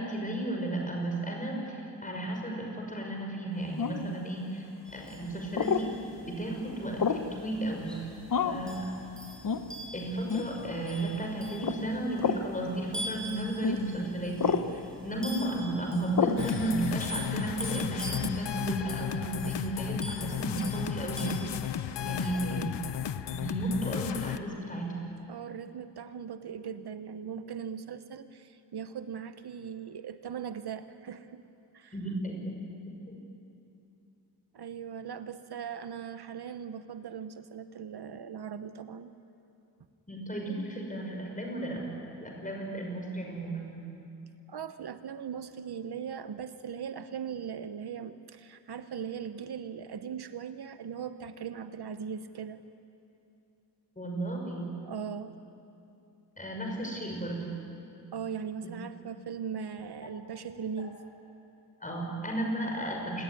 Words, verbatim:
أنتِ زيي والّا لأ؟ بس أنا على حسب الفترة اللي أنا فيها، يعني آه، مثلًا إيه، آآ المسلسلات دي بتاخد وقت برافو، طويل أوي، آه، إمم، إمم، فالفترة آآ اللي هي بتاعة إعدادي وثانوي دي خلاص دي الفترة المناسبة إمم، للمسلسلات وكده، إنما أمّا أمّا أمّا بنكبر ما بيبقاش عندنا خلق إن إحنا نستنى جزء أو جزئين، وتلاقي الأحداث بتطوِّل أوي منهم، يعني آآ بيمطّوا أوي في الأحداث بتاعتهم. آه، الريتم بتاعهم بطيء جدًا، يعني ممكن المسلسل ياخد معاكِ تمن أجزاء. دي حقيقة. أيوه، لأ بس أنا حاليًا بافضّل المسلسلات ال العربي طبعًا. إمم، طيب ليكِ في ال في الأفلام والّا لأ؟ الأفلام ال المصري عمومًا. آه، في الأفلام المصري ليّا بس اللي هي الأفلام ال اللي هي عارفة اللي هي الجيل القديم شوية، اللي هو بتاع كريم عبد العزيز كده. والله! آه، آآ نفس الشيء برضه. آه، يعني مثلًا عارفة فيلم آه، الباشا تلميذ. آه، أنا بقى أنا مش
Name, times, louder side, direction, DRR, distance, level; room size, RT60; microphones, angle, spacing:
voice 1, 0.0-4.7 4.9-8.0 8.4-8.9 9.9-21.4 22.0-22.8 23.3-24.9 31.9-32.7 33.1-33.2 40.1-41.8 42.2-43.7 54.0-54.7 56.4-57.5 58.6-58.7 61.8-63.2, right 1 dB, 20° left, 0 dB, 6.0 m, -34 dB
sound 1, 3.8-4.1 5.5-5.9 7.0-7.3 8.3-8.7 9.4-9.7 10.3-10.5 11.6-11.8 12.2-12.4 13.6-13.8 14.4-14.7 16.1-16.4, left 6 dB, 50° left, 1.2 m, -28 dB
sound 2, 4.9-22.4, equal, ahead, 6.8 m, -45 dB
sound 3, 16.4-24.4, left 10 dB, 90° left, 0.8 m, -34 dB
voice 2, 22.0-22.8 25.3-31.4 31.7-31.9 34.5-39.1 44.5-52.6 54.8-55.3 58.1-61.0, right 7 dB, 65° right, 11 dB, 1.0 m, -39 dB
28.0 x 20.0 x 9.8 m, 2.7 s
wide cardioid pair, 125°, 41 cm